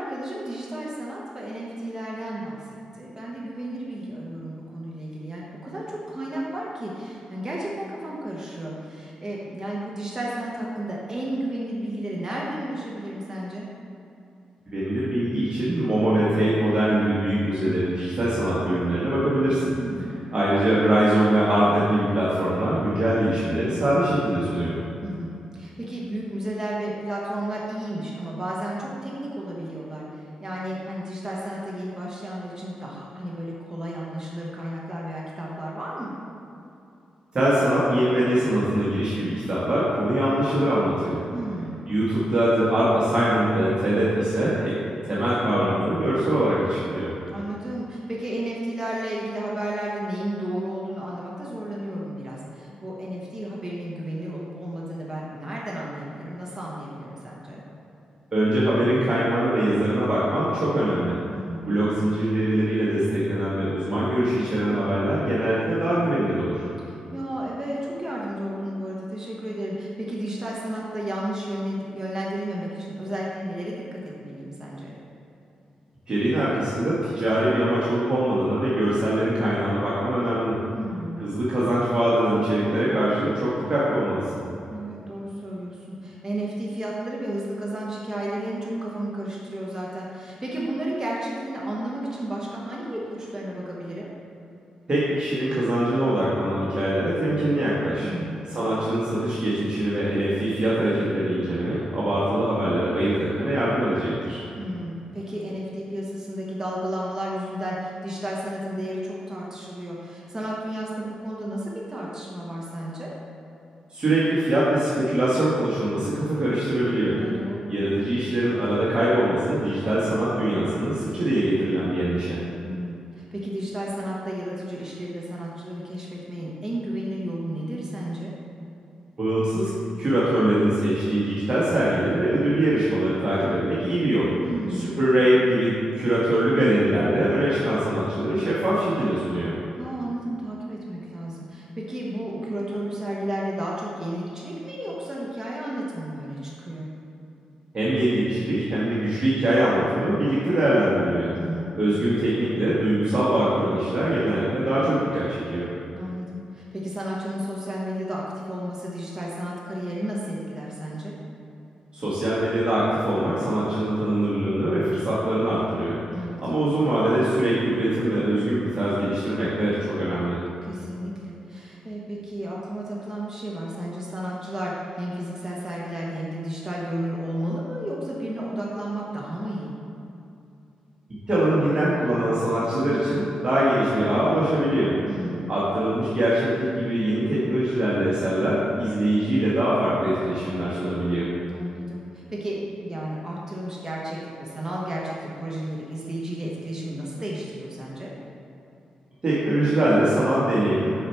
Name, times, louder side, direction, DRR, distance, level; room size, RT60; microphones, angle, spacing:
voice 1, 0.0-2.6 3.0-13.7 19.8-20.2 25.0-36.1 41.3-41.8 47.3-57.6 61.3-61.7 66.8-74.9 80.7-81.2 84.7-94.1 98.0-98.4 104.6-113.1 117.2-117.7 122.6-128.3 134.4-135.0 139.8-146.9 151.3-151.7 155.9-161.1 166.1-166.4 170.6-179.7 185.0-185.5 191.5-198.1, right 1 dB, 25° right, -5 dB, 1.1 m, -32 dB
voice 2, 14.7-19.7 20.3-24.8 37.3-41.2 41.9-44.8 45.0-47.1 58.3-61.2 61.7-66.7 76.1-80.6 81.2-84.4 94.9-98.1 98.5-104.4 113.9-117.2 117.7-122.4 129.2-129.7 130.0-134.3 134.7-139.5 147.7-151.3 151.8-155.7 161.9-165.9 166.4-170.4 181.3-184.9 185.5-191.3 199.2-200.9, right 1 dB, 40° right, -9 dB, 1.4 m, -23 dB
5.6 x 4.7 x 4.5 m, 2.7 s
cardioid pair, 75°, 2 cm